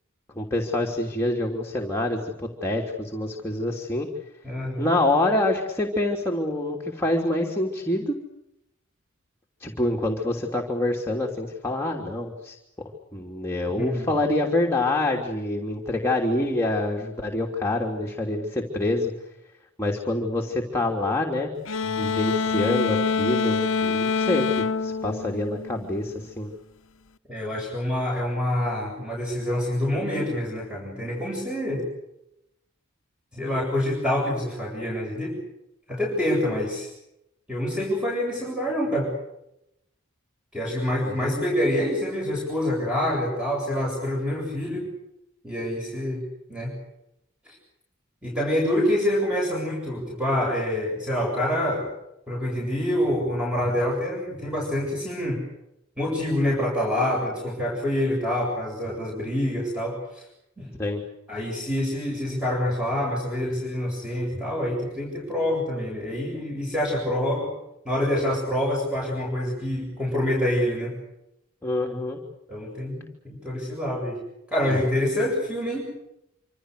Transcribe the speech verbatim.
com o pessoal esses dias de alguns cenários hipotéticos, umas coisas assim. Na Aham. hora, acho que você pensa no, no que faz mais sentido. Tipo, enquanto você tá conversando assim, você fala, ah, não, pô, eu Uhum. falaria a verdade, me entregaria, ajudaria o cara, não deixaria ele ser preso. Mas quando você tá lá, né, vivenciando aquilo, não sei o que se passaria na cabeça, assim. É, eu acho que é uma, é uma, uma decisão assim do momento mesmo, né, cara? Não tem nem como você, sei lá, cogitar o que você faria, né? A gente até tenta, mas eu não sei o que eu faria nesse lugar, não, cara. Que acho que mais, mais pegaria aí, você vê sua esposa grávida e tal, sei lá, você pelo primeiro filho, e aí você, né? E também é duro que você começa muito, tipo, ah, é, sei lá, o cara, pelo que eu entendi, o, o namorado dela tem, tem bastante, assim, motivo, né, pra estar lá, pra desconfiar que foi ele e tal, por causa da- das brigas e tal. Sim. Aí se esse, se esse cara começa a falar, ah, mas talvez ele seja inocente e tal, aí tem que ter prova também, né? Aí, e se acha prova, na hora de achar as provas, você acha alguma coisa que comprometa ele, né? Uhum. Então tem, tem todo esse lado aí. Cara, mas é interessante o filme, hein?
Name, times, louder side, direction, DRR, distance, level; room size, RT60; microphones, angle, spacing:
voice 1, 0.3-4.1 4.8-8.1 9.6-12.6 13.1-19.1 19.8-21.5 21.8-26.5 41.0-41.5 60.8-61.0 71.6-72.2 74.7-74.8, left 2 dB, 10° left, 0 dB, 3.2 m, -26 dB
voice 2, 4.4-4.9 13.7-14.2 22.0-22.1 22.5-22.6 27.3-31.8 33.3-35.4 35.9-36.9 37.5-39.1 40.5-44.9 45.4-46.2 46.5-46.7 47.4-47.6 48.2-51.9 52.3-55.4 56.0-60.2 60.6-60.7 61.3-67.5 67.8-71.0 72.5-74.2 74.5-75.9, left 1 dB, 5° right, -2 dB, 7.9 m, -26 dB
sound 1, 21.7-26.1, left 5 dB, 65° left, 1.0 m, -26 dB
27.5 x 26.5 x 6.6 m, 0.83 s
head